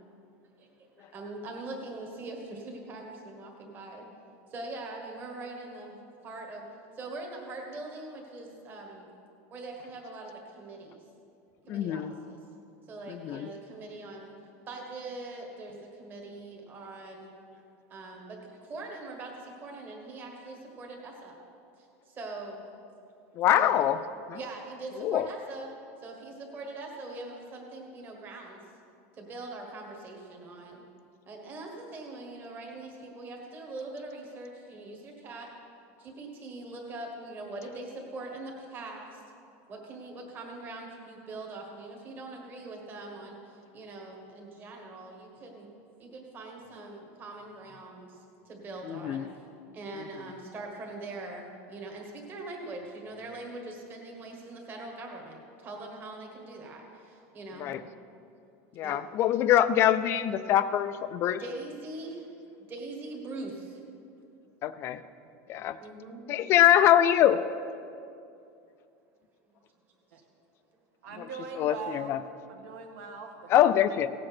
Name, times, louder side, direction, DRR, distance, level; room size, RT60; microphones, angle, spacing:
voice 1, 1.1-4.0 4.5-5.9 6.2-6.6 7.0-9.1 9.5-10.3 10.6-10.9 11.7-12.0 12.3-12.4 12.9-14.3 14.7-17.3 17.9-18.4 18.7-19.3 19.6-21.3 22.2-22.6 23.5-23.7 24.3-25.7 26.0-28.6 29.2-30.8 31.3-35.5 36.2-37.9 38.1-39.1 39.7-43.4 43.7-45.7 46.0-48.1 48.5-49.3 49.7-52.0 52.3-55.4 55.6-56.8 57.3-57.7 58.8-59.0 61.4-62.2 62.7-63.5 65.8-66.2, right 2 dB, 25° right, 0 dB, 1.6 m, -42 dB
voice 2, 11.7-12.1 13.1-13.5 23.4-24.0 24.3-24.4 25.0-25.3 48.9-49.3 57.6-57.8 58.8-61.4 64.6-65.0 65.5-65.8 66.3-67.4 71.6-72.2 73.5-74.1, left 11 dB, 30° left, 12 dB, 0.3 m, -24 dB
voice 3, 71.0-73.5, right 5 dB, 65° right, 3 dB, 1.8 m, -41 dB
17.0 x 7.7 x 5.9 m, 2.5 s
supercardioid pair, 170°, 8 cm